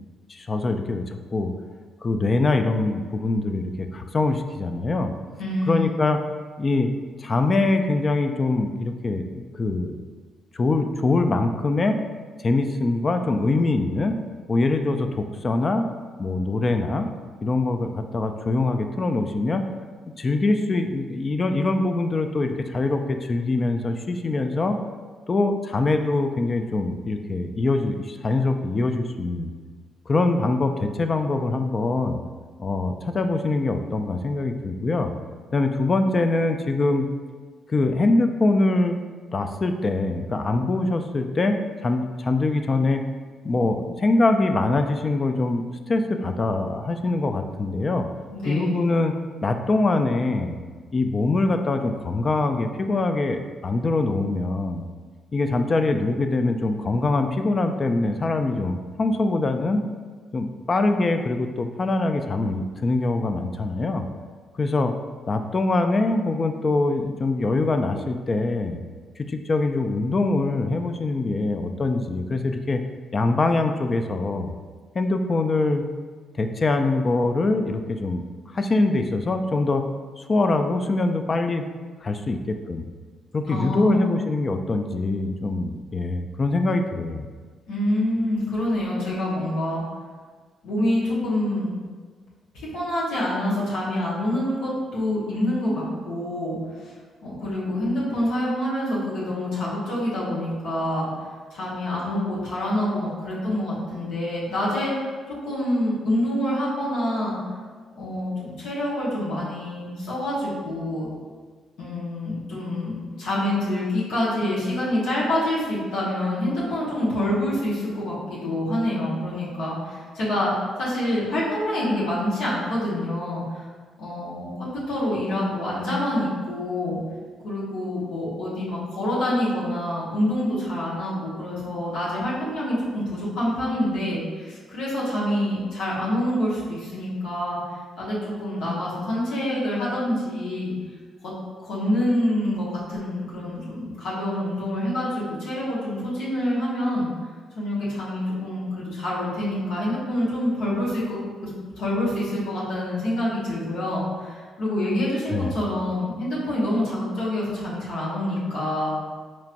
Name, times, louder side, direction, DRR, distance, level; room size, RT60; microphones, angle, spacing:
voice 1, 0.3-1.0 1.3-1.5 2.0-5.1 5.7-6.2 6.6-6.9 7.2-10.0 10.5-12.0 12.4-14.2 14.5-15.9 16.2-17.1 17.4-19.7 20.2-24.8 25.3-29.5 30.1-32.2 32.6-35.1 35.5-37.1 37.7-39.0 39.3-43.0 43.4-48.1 48.5-49.1 49.4-50.6 50.9-54.8 55.3-59.8 60.3-64.1 64.6-64.9 65.3-68.8 69.3-72.8 73.1-74.6 74.9-75.8 76.4-79.9 80.2-81.6 82.0-82.9 83.3-87.3 155.3-155.6, left 2 dB, 35° left, 7 dB, 0.3 m, -23 dB
voice 2, 5.4-5.9 48.3-48.8 83.5-84.1 87.7-89.8 90.6-91.7 92.5-96.9 97.2-101.1 101.5-107.4 107.9-111.1 111.8-120.5 120.8-123.6 124.0-127.0 127.4-137.6 138.0-140.7 141.2-141.3 141.6-147.1 147.6-151.5 151.8-158.9, left 1 dB, 90° left, -8 dB, 1.1 m, -26 dB
4.4 x 3.0 x 2.5 m, 1.5 s
cardioid pair, 90°, 0 cm